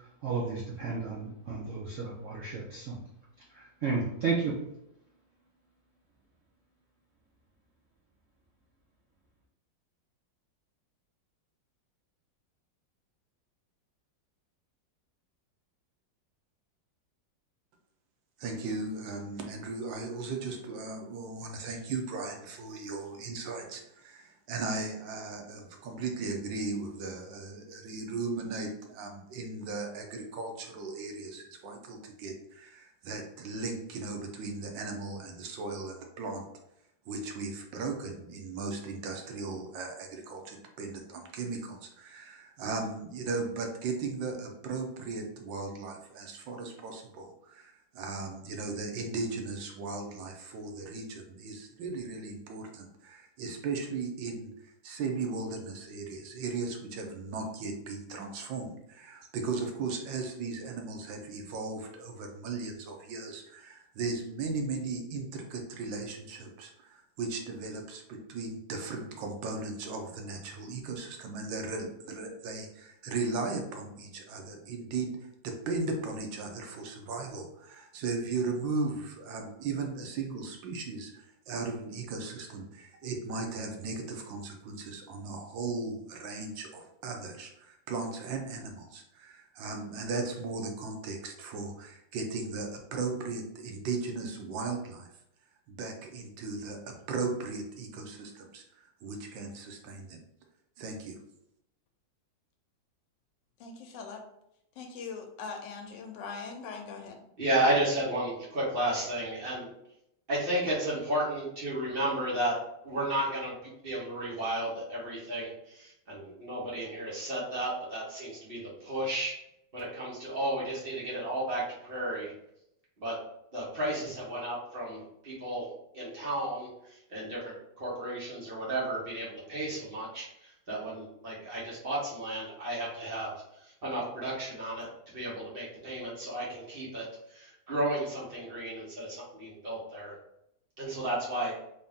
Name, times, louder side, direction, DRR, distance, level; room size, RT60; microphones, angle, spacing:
voice 1, 0.0-3.0 3.4-4.6, right 4 dB, 60° right, -5 dB, 0.8 m, -33 dB
voice 2, 18.4-36.4 37.1-95.1 95.7-100.2 100.8-101.2, right 3 dB, 90° right, 3 dB, 1.5 m, -37 dB
voice 3, 103.6-104.2 104.8-107.2, left 5 dB, 75° left, 3 dB, 1.3 m, -41 dB
voice 4, 107.4-109.7 110.3-112.5 112.8-113.6 113.8-119.3 119.7-122.3 123.0-123.1 123.5-125.7 125.9-133.3 133.6-134.9 135.1-140.1 140.8-141.5, right 1 dB, 35° right, -6 dB, 1.3 m, -33 dB
3.6 x 2.8 x 3.5 m, 0.79 s
omnidirectional pair, 2.0 m